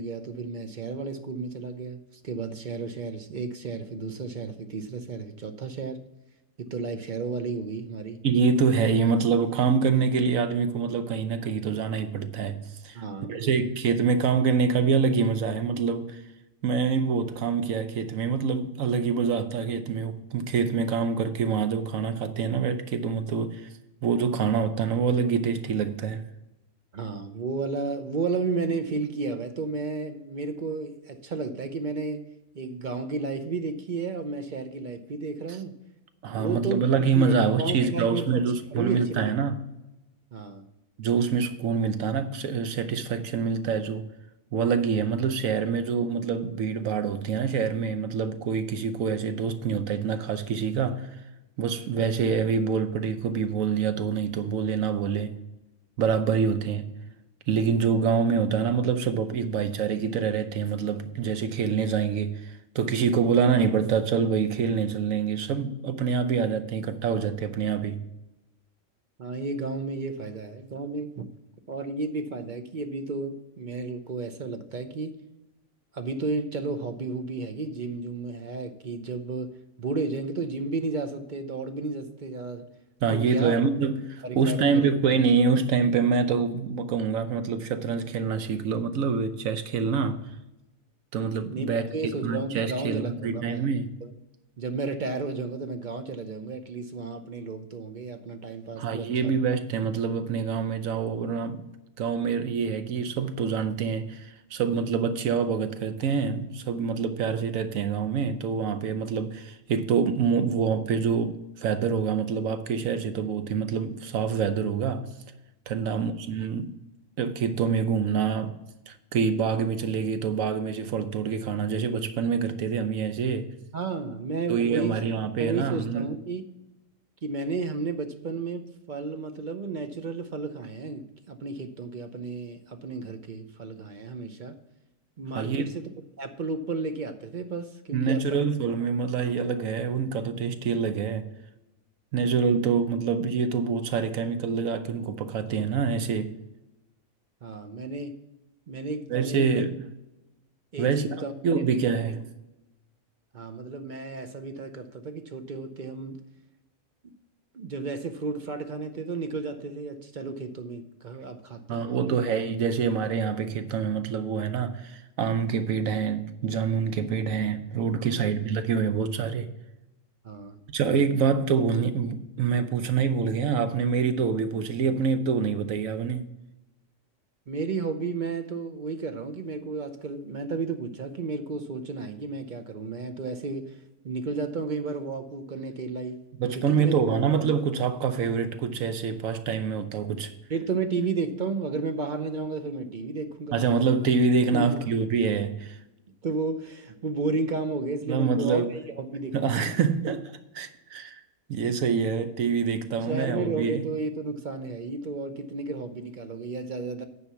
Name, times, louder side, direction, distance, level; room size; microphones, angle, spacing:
voice 1, 0.0-6.0 6.6-8.2 12.9-13.7 26.9-32.2 32.5-35.8 36.3-36.8 37.1-39.3 40.3-40.7 69.2-71.3 71.7-75.2 75.9-82.7 83.1-83.5 84.2-84.9 91.5-93.7 94.0-94.1 94.6-99.4 115.8-116.1 123.7-125.0 125.4-126.4 127.2-134.6 135.2-135.9 136.2-138.5 147.4-148.2 148.7-149.5 150.7-151.6 152.1-152.2 153.3-156.2 157.5-162.1 168.0-168.4 170.2-170.6 177.5-183.8 184.0-186.2 186.5-187.5 190.5-193.6 194.5-194.9 196.2-199.8 203.0-207.0, right 4 dB, 45° right, 0.8 m, -33 dB
voice 2, 8.2-13.0 13.3-16.2 16.6-23.7 24.0-26.3 36.2-39.6 41.0-44.1 44.5-51.1 51.6-55.4 56.0-56.9 57.5-68.0 83.0-90.2 91.1-93.9 98.8-101.6 102.0-115.1 115.7-116.8 117.2-118.6 118.9-123.5 124.5-126.1 135.3-135.7 137.9-141.3 142.1-146.4 149.1-149.7 150.8-151.1 151.4-152.3 161.7-169.5 170.7-176.2 186.4-190.3 193.5-195.8 198.1-198.7 199.3-201.2 201.5-203.9, right 6 dB, 85° right, 1.2 m, -26 dB
10.0 x 4.7 x 6.8 m
omnidirectional pair, 1.4 m